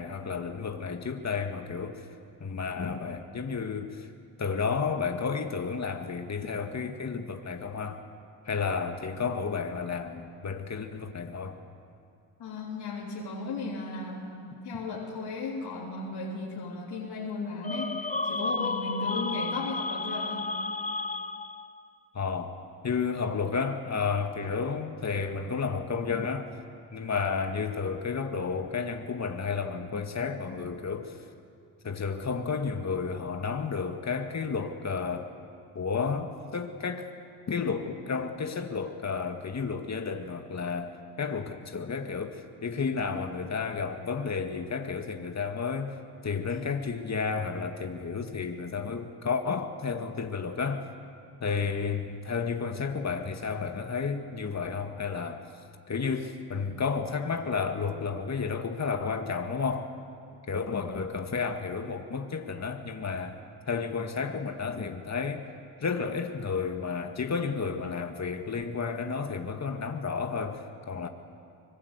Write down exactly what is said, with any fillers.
hoặc là lĩnh vực này trước đây mà kiểu mà bạn giống như từ đó bạn có ý tưởng làm việc đi theo cái cái lĩnh vực này không ha? Hay là chỉ có mỗi bạn là làm bên cái lĩnh vực này thôi? Ờ, nhà mình chỉ có mỗi mình là làm theo luật thôi ấy. Còn mọi người thì thường là kinh doanh buôn bán ấy, chỉ có một mình mình tự dưng nhảy tóc đi học luật thôi à. Ờ, như học luật á, ờ, kiểu thì mình cũng là một công dân á, nhưng mà như từ cái góc độ cá nhân của mình hay là mình quan sát mọi người kiểu thực sự không có nhiều người họ nắm được các cái luật ờ, của tất các cái luật trong cái sách luật ờ, kiểu như luật gia đình hoặc là các luật hình sự các kiểu, chỉ khi nào mà người ta gặp vấn đề gì các kiểu thì người ta mới tìm đến các chuyên gia hoặc là tìm hiểu thì người ta mới có theo thông tin về luật á. Thì theo như quan sát của bạn thì sao, bạn có thấy như vậy không, hay là kiểu như mình có một thắc mắc là luật là một cái gì đó cũng khá là quan trọng đúng không, kiểu mọi người cần phải am hiểu một mức nhất định đó, nhưng mà theo như quan sát của mình đó thì mình thấy rất là ít người, mà chỉ có những người mà làm việc liên quan đến nó thì mới có nắm rõ thôi, còn lại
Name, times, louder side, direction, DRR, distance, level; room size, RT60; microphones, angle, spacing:
voice 1, 0.0-2.1 2.4-4.1 4.4-8.0 8.5-11.6 22.1-22.6 22.8-26.5 26.9-31.2 31.8-35.3 35.7-37.1 37.5-46.0 46.2-50.9 51.4-55.4 55.9-59.9 60.5-63.4 63.7-65.4 65.8-71.1, left 5 dB, 40° left, 5 dB, 2.0 m, -32 dB
voice 2, 12.4-20.4, left 3 dB, 80° left, -4 dB, 3.5 m, -35 dB
sound 1, 17.6-21.8, left 3 dB, 20° left, 0.9 m, -32 dB
25.0 x 20.0 x 8.3 m, 2.4 s
cardioid pair, 65°, 40 cm